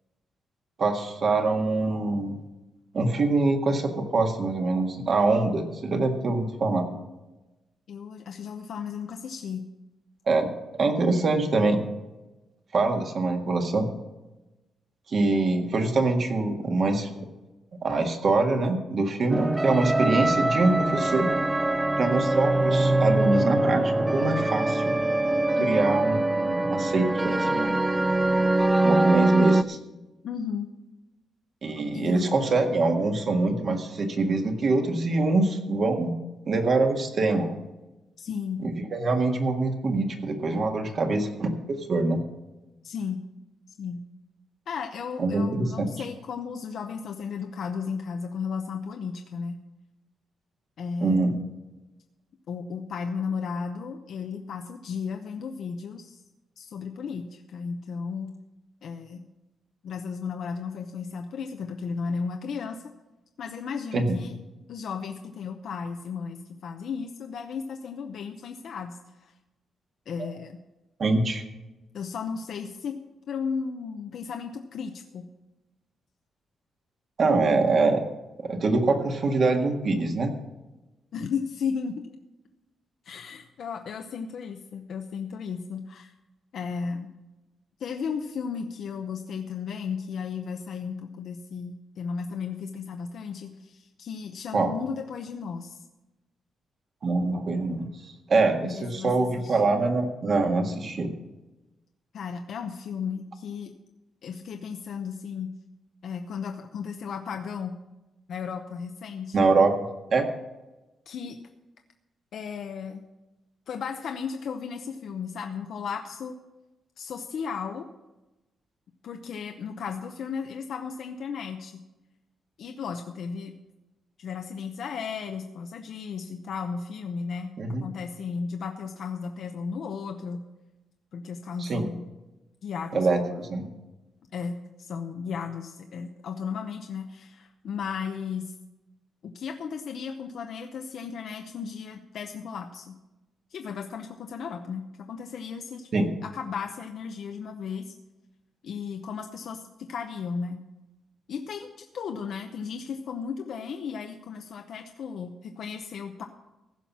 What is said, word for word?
Passaram um, um filme com essa proposta, mais ou menos. A Onda, você já deve ter ouvido falar. Eu acho que já ouvi falar, mas eu nunca assisti. É, é interessante também. Fala dessa manipulação, que foi justamente o, o mais a história, né, do filme, que é uma experiência de um professor para mostrar para os alunos na prática como é fácil criar um- uma seita, assim, movimentos desses. Uhum. E eles conseguem, alguns são muito mais suscetíveis do que outros e uns vão levar ao extremo. E Sim, fica realmente um movimento político, depois uma dor de cabeça para o professor, né? sim, sim. É, É eu, bem eu não interessante. sei como os jovens estão sendo educados em casa com relação à política, né? Uhum. O, o pai do meu namorado, ele passa o dia vendo vídeos sobre política. Então, é, graças a Deus, meu namorado não foi influenciado por isso, até porque ele não é nenhuma criança. Mas eu imagino que os jovens que têm o pais e mães que fazem isso devem estar sendo bem influenciados. Mente. Eu só não sei se para um pensamento crítico. Não, é, é, é tudo com a profundidade de um pires, né? Sim, eu, eu sinto isso, eu sinto isso. Teve um filme que eu gostei também, que aí vai sair um pouco desse tema, mas também me fez pensar bastante, que chama O Mundo Qual? Depois de Nós. Não, Venus. É, Não esse sei eu se só você ouvi falar, assistiu. mas não, não, não assisti. Cara, é um filme que eu fiquei pensando assim, é, quando aconteceu o apagão na Europa Na recente, Europa? É? que é, foi basicamente o que eu vi nesse filme, sabe? Um colapso social, porque no caso do filme eles estavam sem internet. E, lógico, teve, tiveram acidentes aéreos por causa disso e tal, no filme, né? Uhum. Acontecem de bater os carros da Tesla um no outro, porque os carros são Sim, guiados elétricos, por, né? são guiados, é, autonomamente, né? Mas o que aconteceria com o planeta se a internet um dia desse um colapso? Que foi basicamente o que aconteceu na Europa, né? O que aconteceria se, tipo, Sim. acabasse a energia de uma vez e como as pessoas ficariam, né? E tem de tudo, né? Tem gente que ficou muito bem e aí começou até, tipo, reconhecer o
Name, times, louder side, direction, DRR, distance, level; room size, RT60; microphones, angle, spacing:
voice 1, 0.8-2.4 2.9-6.9 10.3-10.5 10.8-11.8 12.7-13.9 15.1-17.1 17.8-21.3 22.0-24.9 25.6-27.8 28.8-29.8 31.6-36.2 36.5-37.5 38.6-42.2 45.2-45.9 51.0-51.3 63.9-64.2 70.2-70.3 71.0-71.4 77.2-78.1 78.4-80.3 94.5-94.7 97.0-101.1 109.3-109.7 110.1-110.3 127.6-127.8 131.6-131.8 132.9-133.7 145.9-146.1, right 3 dB, 45° right, 4 dB, 1.7 m, -24 dB
voice 2, 7.9-9.6 25.6-25.9 30.2-30.7 31.9-32.5 38.2-38.6 42.8-43.2 43.8-44.0 44.7-49.6 50.8-51.3 52.5-56.2 56.6-58.3 58.8-59.2 59.8-62.9 63.4-64.3 64.7-69.3 70.1-70.6 71.9-73.0 73.3-75.3 77.3-77.7 81.1-82.1 83.0-86.1 86.5-87.1 87.8-95.8 98.6-99.8 102.1-103.7 104.2-105.5 106.0-107.8 108.3-109.4 111.1-111.4 112.3-113.0 113.7-116.4 117.0-117.9 119.0-121.8 122.6-123.5 124.2-127.5 127.8-130.4 131.1-132.1 132.6-133.5 134.3-138.6 139.2-142.9 143.5-145.9 146.2-147.9 148.6-150.6 151.3-156.2, left 6 dB, 65° left, 5 dB, 0.8 m, -35 dB
sound 1, 19.3-29.6, right 2 dB, 15° right, 0.4 m, -23 dB
15.5 x 5.8 x 7.2 m, 1.0 s
wide cardioid pair, 150°, 0 cm